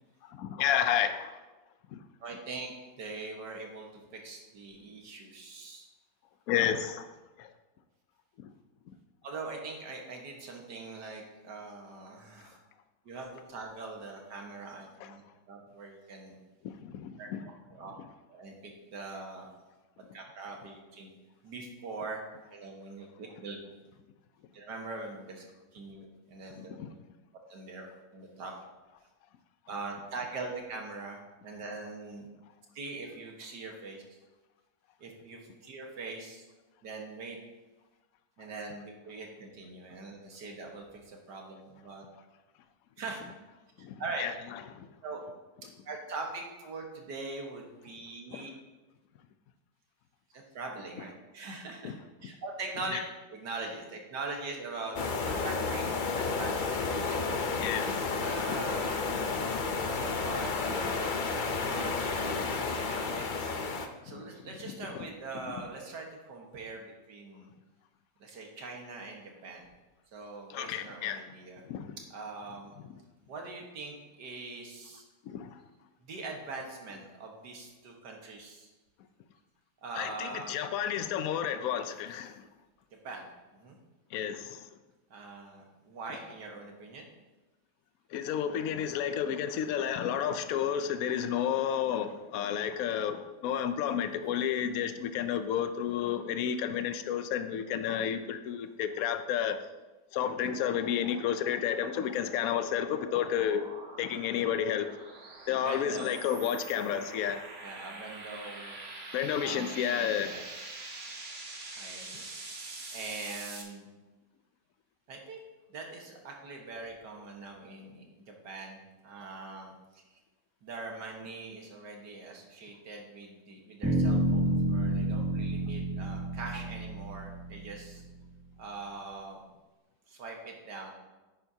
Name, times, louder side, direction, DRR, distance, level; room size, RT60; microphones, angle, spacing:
voice 1, 0.4-1.3 1.9-2.0 6.5-7.1 7.4-7.5 16.9-17.4 26.8-26.9 43.8-43.9 44.2-44.3 44.8-44.9 48.3-48.4 57.6-58.0 64.1-64.2 70.5-71.2 71.7-71.9 75.3-75.5 80.0-82.3 84.1-84.4 88.1-99.6 100.1-103.7 104.0-104.9 105.5-107.4 109.1-110.3, left 9 dB, 65° left, 9 dB, 1.0 m, -31 dB
voice 2, 2.2-5.9 9.2-12.6 13.0-15.2 15.5-16.4 17.2-17.3 17.7-17.9 18.3-19.5 20.1-21.1 21.4-22.2 22.5-23.7 24.5-25.5 25.7-26.7 27.5-27.9 28.1-28.5 29.7-32.3 32.7-34.0 35.0-36.4 36.8-37.4 38.4-42.1 43.0-43.2 43.8-44.2 45.0-45.2 45.9-48.5 50.3-53.0 53.3-55.0 55.4-55.9 56.2-57.2 58.2-59.1 59.9-63.5 64.0-67.5 68.2-69.7 70.1-71.6 72.1-72.7 73.3-75.1 76.0-78.7 79.8-80.6 81.5-81.7 83.0-83.3 83.5-83.8 85.1-87.1 105.5-106.2 107.6-108.8 109.4-110.5 111.8-112.3 112.9-113.9 115.1-115.4 115.7-118.0 118.4-120.2 120.6-128.0 128.6-129.4 130.1-130.9, right 3 dB, 75° right, 1 dB, 2.0 m, -42 dB
sound 1, 55.0-63.9, left 4 dB, 80° left, 0.4 m, -31 dB
sound 2, 101.7-113.6, right 2 dB, 40° right, 1.3 m, -45 dB
sound 3, 123.8-127.9, right 1 dB, 10° right, 2.4 m, -29 dB
10.5 x 8.9 x 2.8 m, 1.1 s
omnidirectional pair, 1.8 m